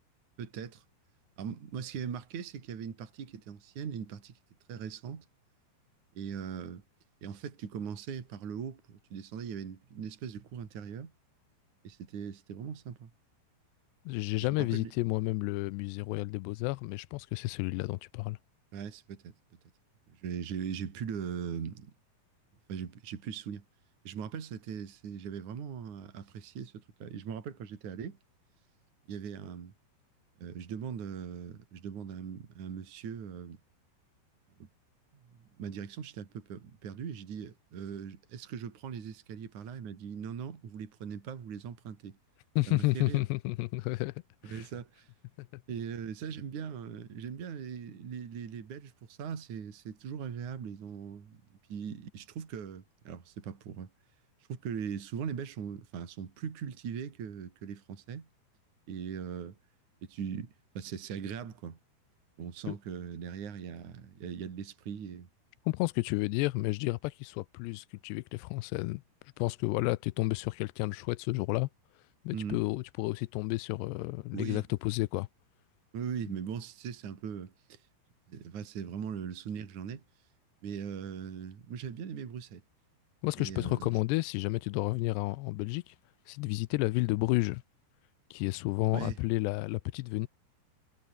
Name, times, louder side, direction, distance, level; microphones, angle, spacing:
voice 1, 0.4-0.8 1.4-4.3 4.7-5.3 6.2-6.8 7.2-11.1 11.8-13.1 14.4-14.9 18.7-19.3 20.1-21.9 22.7-23.6 24.0-28.2 29.1-29.7 30.4-33.6 34.6-34.7 35.3-42.2 42.7-43.2 44.4-45.1 45.7-51.4 51.7-53.9 54.5-58.3 58.9-59.6 60.0-61.8 62.4-65.3 72.3-72.6 74.3-74.7 75.9-77.8 78.3-80.0 80.6-82.6 83.4-83.9 88.9-89.2, right 7 dB, 50° right, 4.1 m, -40 dB
voice 2, 14.1-18.4 42.6-44.1 44.5-44.6 45.4-45.6 62.7-62.8 65.7-69.0 69.4-71.7 72.2-75.3 83.2-85.9 86.3-87.6 88.3-90.3, left 22 dB, 85° left, 2.7 m, -31 dB
omnidirectional pair, 4.8 m